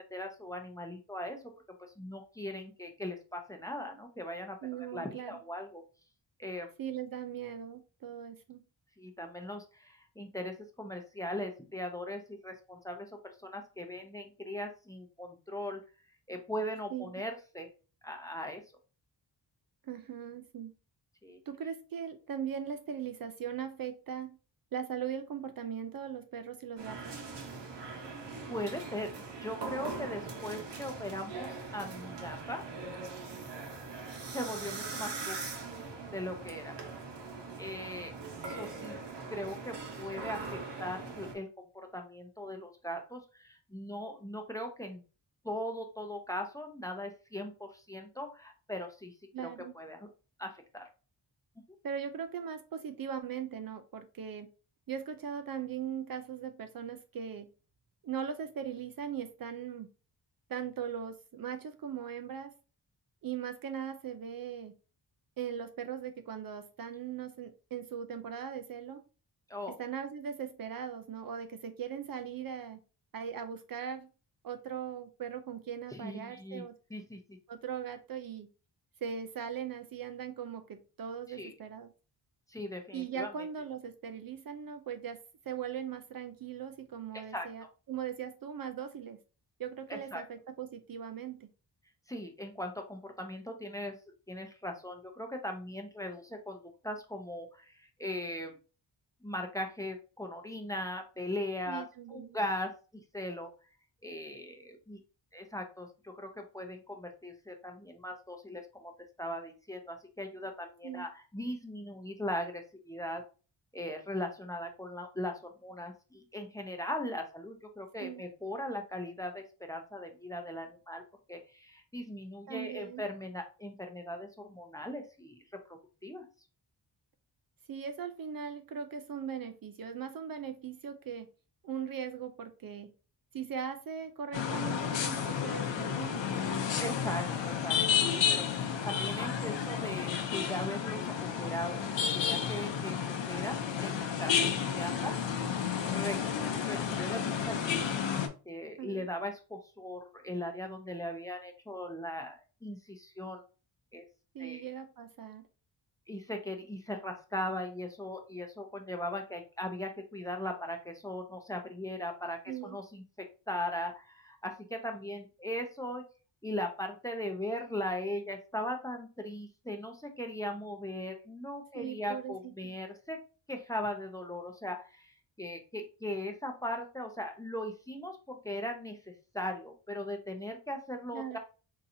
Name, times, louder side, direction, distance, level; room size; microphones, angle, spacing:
voice 1, 0.0-1.5 1.8-5.8 6.4-6.7 9.0-15.8 16.3-17.7 18.0-18.6 21.2-21.4 28.5-32.6 34.3-35.4 36.1-36.8 37.6-38.1 38.5-39.0 39.3-41.5 41.7-45.0 45.4-49.1 49.4-49.5 49.8-50.1 50.4-50.9 69.5-69.8 75.9-76.6 76.9-77.4 81.3-81.5 82.5-83.3 87.1-87.5 89.9-90.2 92.1-94.0 94.3-98.6 99.2-101.8 102.1-103.5 104.0-105.0 105.3-108.9 109.2-113.2 113.7-121.0 121.3-125.4 125.7-126.2 136.8-141.9 142.1-146.2 146.5-148.2 148.5-152.3 152.6-153.4 153.9-154.0 154.4-154.6 156.1-166.0 166.4-173.2 173.5-181.4, left 1 dB, 10° left, 0.6 m, -39 dB
voice 2, 4.6-5.4 6.8-8.6 16.9-17.1 19.8-20.7 21.5-24.4 24.7-27.2 49.3-49.8 51.8-54.5 54.9-57.5 58.0-59.9 60.5-62.5 63.2-64.7 65.4-69.0 69.8-72.8 73.1-74.1 74.4-76.7 77.5-78.5 79.0-81.9 82.9-85.2 85.5-89.2 89.6-91.5 101.7-102.4 110.8-111.1 118.0-118.2 122.5-123.0 127.7-131.3 131.6-132.9 133.3-136.3 148.8-149.1 154.3-155.5 162.5-162.8 171.7-172.4 172.6-172.7 181.1-181.4, right 8 dB, 55° right, 0.5 m, -39 dB
sound 1, 26.8-41.3, right 4 dB, 70° right, 1.0 m, -41 dB
sound 2, 134.3-148.3, left 8 dB, 85° left, 0.7 m, -31 dB
3.8 x 2.8 x 2.6 m
wide cardioid pair, 85°, 44 cm